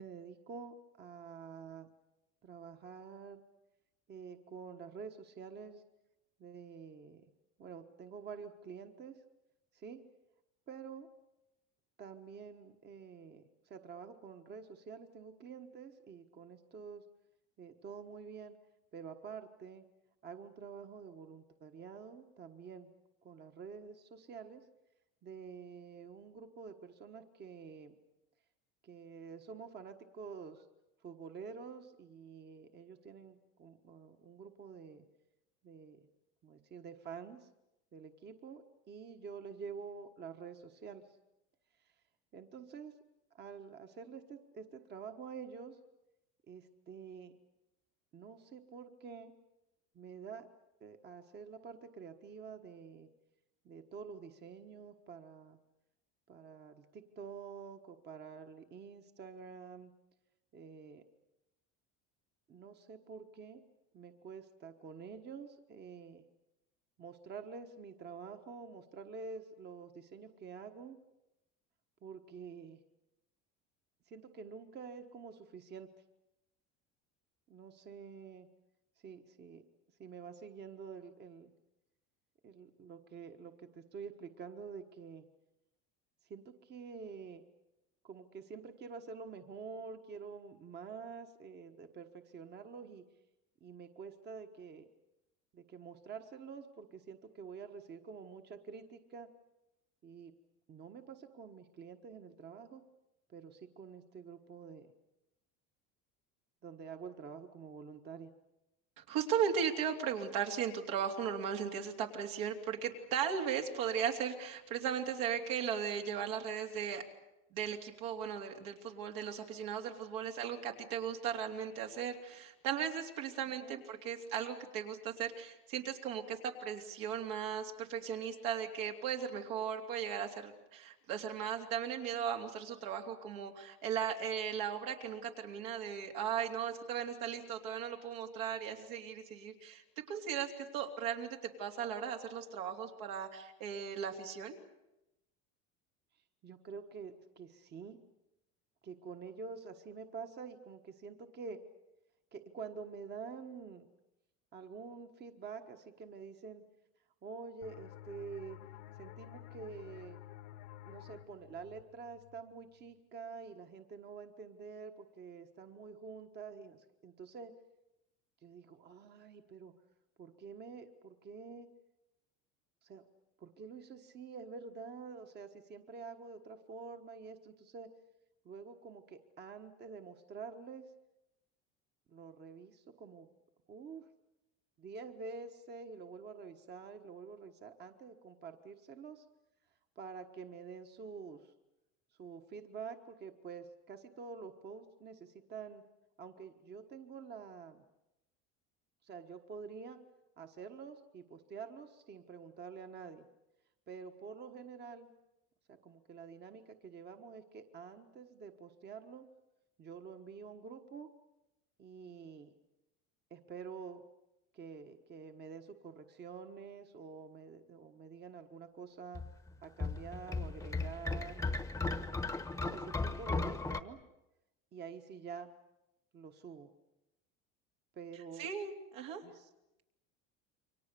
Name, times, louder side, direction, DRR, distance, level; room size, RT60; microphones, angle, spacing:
voice 1, 0.0-1.9 2.4-3.4 4.1-5.8 6.4-7.3 7.6-9.2 9.7-10.0 10.7-11.1 12.0-17.0 17.6-18.5 18.9-19.8 20.2-22.9 23.2-24.6 25.2-27.9 28.8-30.7 31.0-35.0 35.6-36.0 36.4-37.5 37.9-41.0 42.3-42.9 43.3-45.8 46.5-47.3 48.1-49.3 49.9-50.5 50.8-53.1 53.6-55.6 56.3-59.9 60.5-61.0 62.5-63.6 63.9-66.2 67.0-71.0 72.0-72.8 74.1-75.9 77.5-78.5 79.0-79.6 80.0-81.5 82.4-85.2 86.3-87.4 88.0-93.0 93.6-94.9 95.5-99.3 100.0-100.3 100.7-102.8 103.3-104.9 106.6-108.3 123.6-123.8 146.4-148.0 148.8-151.6 152.3-153.9 154.5-156.6 157.2-158.6 158.9-160.2 160.9-167.5 168.4-169.7 170.2-171.7 172.8-173.0 173.4-177.9 178.4-180.9 182.1-183.3 183.7-184.0 184.8-189.2 190.0-191.5 192.2-195.8 196.2-197.8 199.0-200.0 200.4-203.2 203.9-205.1 205.7-209.3 209.8-211.1 211.8-212.5 213.3-214.0 214.5-219.2 219.6-221.4 221.8-222.3 222.6-224.0 224.7-225.5 226.1-226.7 227.9-228.5 229.2-229.5, right 5 dB, 35° right, 6 dB, 1.3 m, -48 dB
voice 2, 109.0-117.0 117.5-144.5 228.4-229.2, right 8 dB, 80° right, 2 dB, 3.4 m, -37 dB
sound 1, 157.6-163.0, left 12 dB, 80° left, 1.5 m, -52 dB
sound 2, 219.1-223.8, left 3 dB, 10° left, 1.0 m, -36 dB
28.5 x 24.0 x 6.9 m, 0.91 s
cardioid pair, 135°, 31 cm